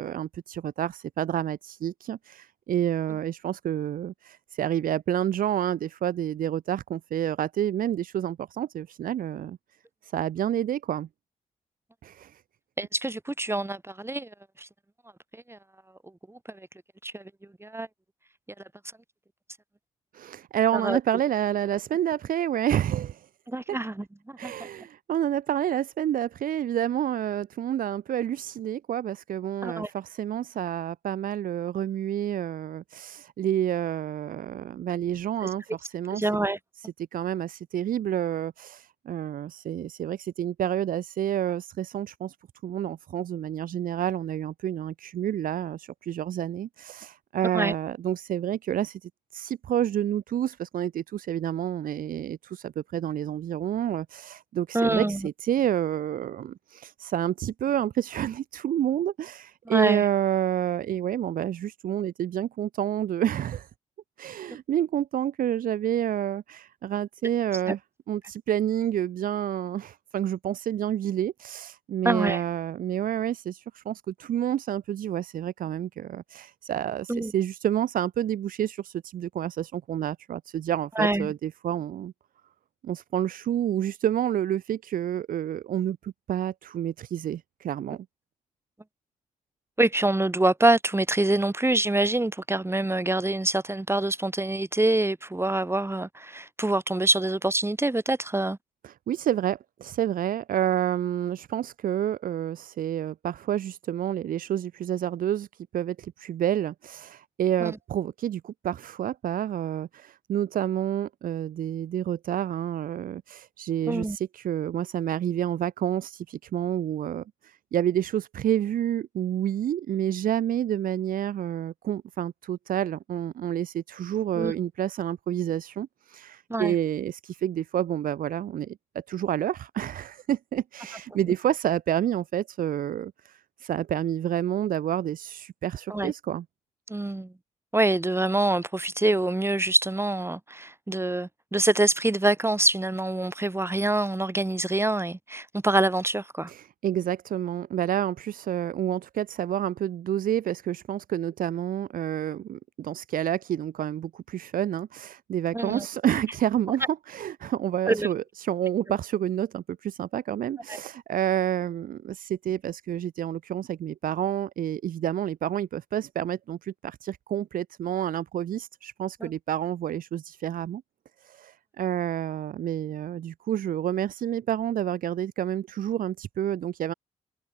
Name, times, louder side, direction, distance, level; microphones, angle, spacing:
voice 1, 0.0-9.6 10.0-11.1 12.0-12.4 20.1-23.3 23.7-23.8 24.4-36.3 36.8-42.4 42.6-63.7 64.2-67.8 68.1-82.1 82.8-88.1 98.8-136.4 146.5-170.8 171.2-176.9, right 11 dB, 80° right, 4.5 m, -29 dB
voice 2, 12.8-14.3 14.6-14.7 15.3-15.6 16.3-16.7 17.0-17.2 17.6-17.9 20.7-21.0 23.5-24.7 29.6-29.9 36.1-36.6 47.5-47.7 54.7-55.3 59.7-60.0 67.7-67.8 72.0-72.4 77.1-77.3 80.9-81.3 89.8-98.6 107.6-107.7 113.9-114.2 124.3-124.5 126.5-126.7 135.9-136.1 136.9-137.3 137.7-146.5 155.5-155.8 157.9-158.1 160.7-160.8 169.2-169.3, right 2 dB, 15° right, 3.5 m, -25 dB
supercardioid pair, 50°, 14 cm